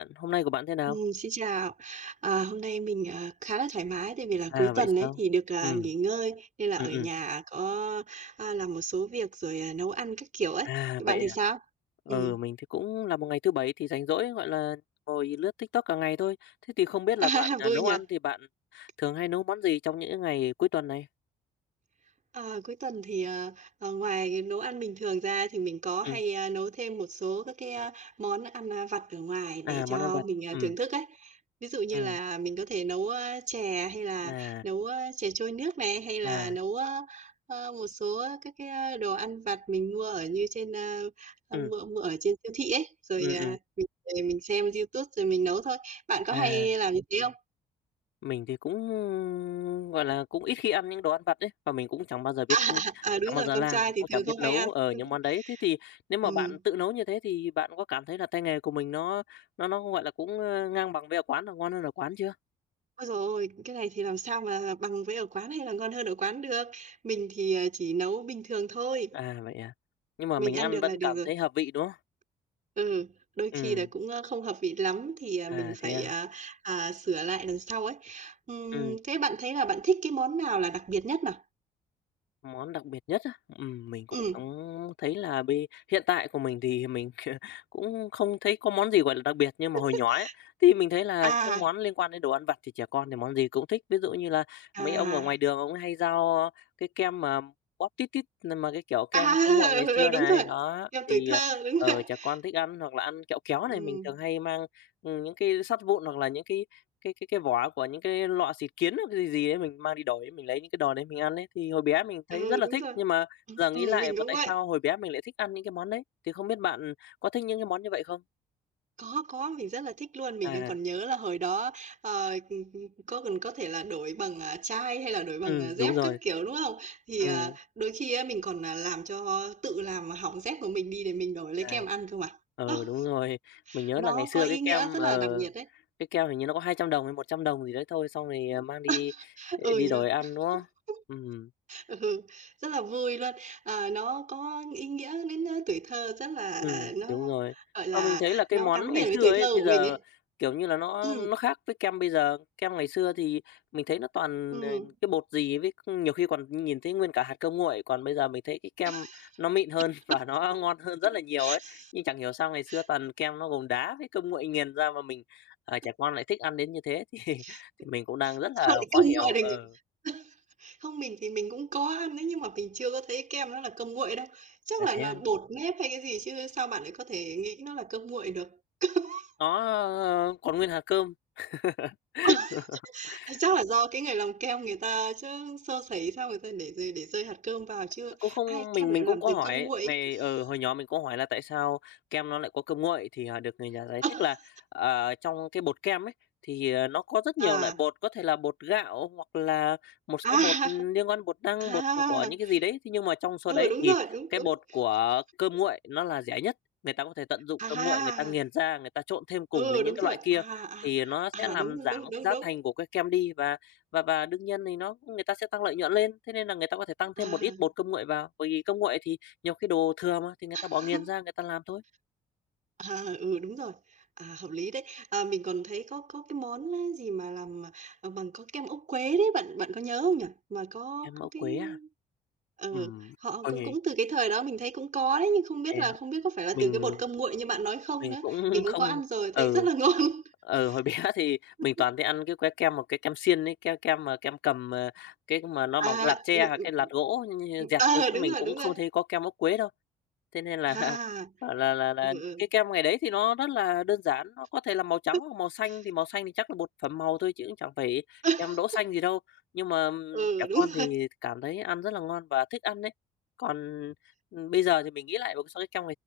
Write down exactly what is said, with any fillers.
Hôm nay của bạn thế nào? Ừm, xin chào. À, hôm nay mình, ờ, khá là thoải mái tại vì là cuối À, vậy tuần ấy sao? thì được, à, Ừm. nghỉ ngơi nên là Ừm, ở ừm. nhà có, a, làm một số việc rồi, à, nấu ăn các kiểu ấy. À, Bạn vậy thì à? sao? Ừ, Ừm. mình thì cũng là một ngày thứ Bảy thì rảnh rỗi, gọi là, ngồi lướt TikTok cả ngày thôi. Thế thì không biết là bạn, à, Vui nấu nhỉ? ăn thì bạn thường hay nấu món gì trong những cái ngày cuối tuần này? Ờ, cuối tuần thì, ờ, ờ, ngoài cái nấu ăn bình thường ra thì mình có Ừm. hay, a, nấu thêm một số các cái, a, món ăn, a, vặt ở ngoài để À, món ăn cho vặt. mình, à, Ừm. thưởng thức ấy. Ví dụ như Ừm. là mình có thể nấu, a, chè hay là À. nấu, a, chè trôi nước này, hay là À. nấu, ơ, ơ, một số các cái, a, đồ ăn vặt mình mua ở như trên, a, a, Ừm. mua mua ở trên siêu thị ấy, rồi, Ừm, ừm. à, mình về mình xem YouTube rồi mình nấu thôi. Bạn có À. hay làm như thế không? Mình thì cũng, gọi là, cũng ít khi ăn những đồ ăn vặt ấy, và mình cũng chẳng bao giờ biết, ưm, À, đúng chẳng bao rồi, giờ con làm, trai thì cũng chẳng thường biết không hay nấu, ăn. ờ, những món đấy. Thế thì nếu mà bạn Ừm. tự nấu như thế thì bạn có cảm thấy là tay nghề của mình nó nó nó, gọi là, cũng, ơ, ngang bằng với ở quán hoặc ngon hơn ở quán chưa? Ôi giời ơi! Cái này thì làm sao mà bằng với ở quán hay là ngon hơn ở quán được. Mình thì, ờ, chỉ nấu bình thường thôi. À, vậy à? Nhưng mà Mình mình ăn ăn được là vẫn được cảm rồi. thấy hợp vị, đúng không? Ừ, đôi khi là Ừm. cũng, ơ, không hợp vị lắm thì, à, mình À, thế phải, à? à, à, sửa lại lần sau ấy. Ừm, Ừm. thế bạn thấy là bạn thích cái món nào là đặc biệt nhất nào? Món đặc biệt nhất á? Ừm, mình cũng Ừm. chẳng thấy là bê hiện tại của mình thì mình cũng không thấy có món gì, gọi là, đặc biệt, nhưng mà hồi nhỏ ấy, thì mình thấy là các À. món liên quan đến đồ ăn vặt thì trẻ con thì món gì cũng thích. Ví dụ như là mấy ông ở À. ngoài đường ông ấy hay giao cái kem mà bóp tít tít, n mà cái kiểu À, kem sữa nguội ngày ừ, xưa đúng này, rồi, đó, kem tuổi thì, ờ, thơ, đúng rồi. ờ, trẻ con thích ăn, hoặc là ăn kẹo kéo này, mình thường Ừm. hay mang, ừm, những cái sắt vụn hoặc là những cái cái cái cái vỏ của những cái lọ xịt kiến hoặc cái gì gì ấy, mình mang đi đổi, mình lấy những cái đồ đấy mình ăn ấy, thì hồi bé mình thấy rất Ừ, là đúng thích. rồi. Nhưng mà Ừm, giờ nghĩ ừm, lại mình mà cũng tại vậy. sao hồi bé mình lại thích ăn những cái món đấy, thì không biết bạn có thích những cái món như vậy không? Có, có, mình rất là thích luôn. Mình đang À. còn nhớ là hồi đó, ờ, ừm, ừm, có còn có thể là đổi bằng, à, chai hay là đổi bằng, à, Ừm, dép đúng các rồi. kiểu, đúng không? Thì, à, Ừm. đôi khi á mình còn, à, làm cho tự làm hỏng dép của mình đi để mình đổi lấy À. kem ăn cơ mà. Ơ, Ừ, đúng rồi. Mình nhớ là ngày nó có xưa cái ý nghĩa kem, rất là đặc ờ, biệt đấy. cái kem hình như nó có hai trăm đồng hay một trăm đồng gì đấy thôi, xong rồi, à, mang đi, ờ, Ừ đi nhỉ? đổi ăn, đúng không? Ừm. Ừ, rất là vui luôn. Ờ, nó có ý nghĩa đến, ơ, tuổi thơ rất là Ừm, đúng nó, rồi. gọi Và mình là, thấy là cái nó món gắn ngày liền với xưa tuổi ấy, thơ bây của mình giờ, ấy. kiểu như là, nó Ừm. nó khác với kem bây giờ. Kem ngày xưa thì mình thấy nó toàn, ờ, Ừm. cái bột gì với nhiều khi còn nhìn thấy nguyên cả hạt cơm nguội, còn bây giờ mình thấy cái kem nó mịn hơn và nó ngon hơn rất là nhiều ấy. Nhưng chẳng hiểu sao ngày xưa toàn kem nó gồm đá với cơm nguội nghiền ra mà mình, ờ, trẻ con lại thích ăn đến như thế, thì thì mình cũng đang rất Sao là lại khó cơm nguội hiểu. được nhỉ? Ừ. Không, mình thì mình cũng có ăn đấy, nhưng mà mình chưa có thấy kem nó là cơm nguội đâu. Chắc À, là thế à? là bột nếp hay cái gì chứ sao bạn lại có thể nghĩ nó là cơm nguội được? Nó, ơ, còn nguyên hạt cơm. Chắc là do cái người làm kem người ta chứ sơ sẩy sao người ta để rơi để rơi hạt cơm vào chứ Cũng ai không kem mình lại mình cũng làm có từ cơm hỏi nguội. ngày ờ, hồi nhỏ mình có hỏi là tại sao kem nó lại có cơm nguội, thì, à, được người nhà giải thích là, ờ, trong cái bột kem ấy, thì, ờ, nó có rất nhiều loại À. bột, có thể là bột gạo hoặc là một số bột, À! ừm, liên quan bột năng, bột của À! những cái gì đấy. Thế nhưng mà trong số Ừ, đấy đúng thì rồi, đúng, cái đúng. bột của cơm nguội nó là rẻ nhất, người ta có thể tận dụng cơm nguội, người ta À! nghiền ra, người ta trộn thêm cùng với Ừ, những đúng cái rồi. loại kia, À, à, thì nó sẽ à, làm đúng, giảm đúng, cái đúng, giá đúng. thành của cái kem đi. Và và và đương nhiên thì nó người ta sẽ tăng lợi nhuận lên, thế nên là người ta có thể tăng thêm một ít À. bột cơm nguội vào, bởi vì cơm nguội thì nhiều khi đồ thừa mà, thì người ta bỏ nghiền ra người ta làm thôi. À, ừ, đúng rồi. À, hợp lý đấy. À, mình còn thấy có có cái món á gì mà làm, à, à, bằng có kem ốc quế đấy, bạn bạn có nhớ không nhỉ? Mà có Kem có ốc quế cái à? ừ, Ừm, họ cũng cũng từ cái thời đó mình thấy cũng có đấy, nhưng không biết Thế là à? không biết có phải là từ cái bột Mình cơm nguội như bạn nói không mình nữa. cũng Mình cũng có không ăn rồi, thấy rất ừ, là ngon. ừ, hồi bé thì mình toàn thấy ăn cái que kem một cái kem xiên ấy, ke kem mà kem cầm, ờ, cái mà nó bằng cái lạt À, tre hoặc cái lạt gỗ nh nh dẹt thôi, ờ, chứ đúng mình rồi, cũng đúng rồi. không thấy có kem ốc quế đâu. Thế nên là À, là là là ừ, là ừ. cái kem ngày đấy thì nó rất là đơn giản, nó có thể là màu trắng hoặc màu xanh, thì màu xanh thì chắc là bột phẩm màu thôi chứ cũng chẳng phải kem đỗ xanh gì đâu. Nhưng mà, ừm, trẻ Ừ, đúng con rồi. thì cảm thấy ăn rất là ngon và thích ăn đấy. Còn, ừm, bây giờ thì mình nghĩ lại một số cái kem ngày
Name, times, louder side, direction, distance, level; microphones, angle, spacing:
voice 1, 0.0-1.0 4.5-5.2 5.6-5.9 6.8-7.1 10.7-11.3 12.1-14.8 15.1-16.5 16.8-18.4 18.7-21.1 26.0-26.2 29.7-30.2 30.5-30.7 31.9-32.2 34.2-34.6 36.2-36.6 41.5-41.7 43.2-43.6 46.3-46.7 48.2-52.8 53.3-53.8 54.1-62.3 69.1-69.7 70.2-72.0 73.5-73.9 75.5-76.1 78.7-79.0 82.4-84.1 84.3-90.3 90.6-96.5 96.8-97.5 97.8-101.4 101.8-106.6 107.0-113.3 113.6-118.2 120.4-120.7 125.5-126.2 127.2-127.5 131.6-131.8 132.6-135.5 136.1-139.1 139.6-140.7 141.1-141.5 146.6-147.5 147.9-150.0 150.4-151.6 151.8-161.6 161.9-169.6 174.9-175.2 179.4-182.6 183.0-183.4 188.2-194.3 194.7-196.1 196.5-201.8 202.1-203.9 204.3-206.5 206.8-210.4 210.8-213.6 213.9-221.8 231.0-231.8 232.7-233.1 233.4-233.7 235.7-235.9 236.5-237.0 238.0-239.0 239.4-239.7 240.5-249.7 250.3-251.0 251.4-259.2 259.5-262.9 263.4-263.9 264.3-265.9, left 13 dB, 70° left, 3.9 m, -30 dB
voice 2, 0.9-10.7 11.0-11.6 12.1-12.4 17.2-18.0 22.3-47.4 52.5-55.1 55.4-55.5 56.2-56.6 63.0-69.2 70.4-71.3 72.8-81.4 84.1-84.5 89.7-90.3 91.2-91.7 94.7-95.3 99.1-100.5 100.9-102.4 103.7-104.2 112.3-113.0 113.5-114.6 119.0-132.4 132.7-132.9 133.7-135.6 138.5-140.1 141.7-147.3 147.7-150.0 151.0-151.3 154.5-154.9 158.9-159.1 160.1-160.2 161.4-161.6 162.7-162.8 167.4-167.6 168.6-169.6 170.0-170.3 170.6-179.3 182.2-182.6 182.9-190.0 194.0-194.2 197.4-197.8 200.2-200.8 201.6-202.4 203.5-204.5 207.6-208.4 209.5-210.9 211.3-212.5 217.2-217.6 220.5-221.1 222.8-223.8 224.2-231.9 232.6-240.2 245.8-246.7 247.6-248.8 250.7-251.3 252.0-252.4 258.2-258.6 260.1-260.9, right 5 dB, 40° right, 4.0 m, -31 dB
hypercardioid pair, 50°, 20 cm